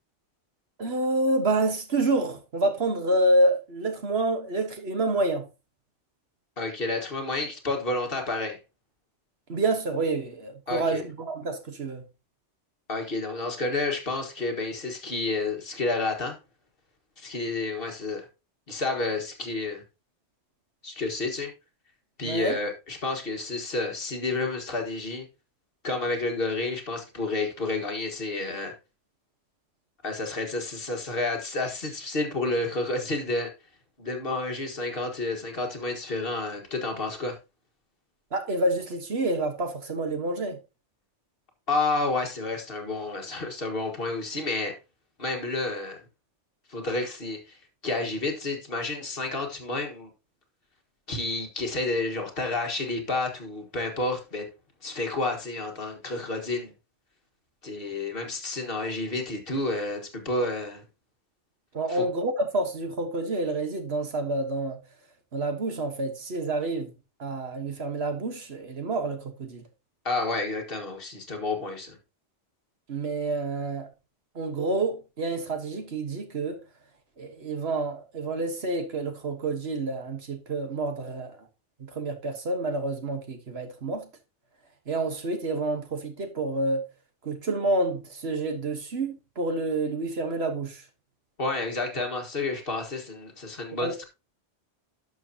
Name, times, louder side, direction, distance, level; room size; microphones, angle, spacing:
voice 1, 0.8-5.5 9.5-12.0 22.2-22.6 38.3-40.6 61.7-64.8 65.3-66.9 67.2-69.6 72.9-73.9 74.3-76.6 77.2-81.4 81.8-84.1 84.9-86.8 87.2-90.8 93.8-93.9, right 2 dB, 60° right, 1.6 m, -28 dB
voice 2, 6.6-8.6 10.7-11.0 12.9-16.4 17.2-18.3 18.7-19.8 20.8-21.5 22.2-25.3 25.8-28.7 30.0-33.5 34.0-37.4 41.7-44.8 45.2-46.0 46.7-47.6 47.8-50.1 51.1-54.5 54.8-56.7 57.6-60.8 61.9-62.0 70.1-72.0 91.4-94.0, left 2 dB, 50° left, 1.8 m, -30 dB
11.5 x 6.2 x 2.8 m
omnidirectional pair, 1.2 m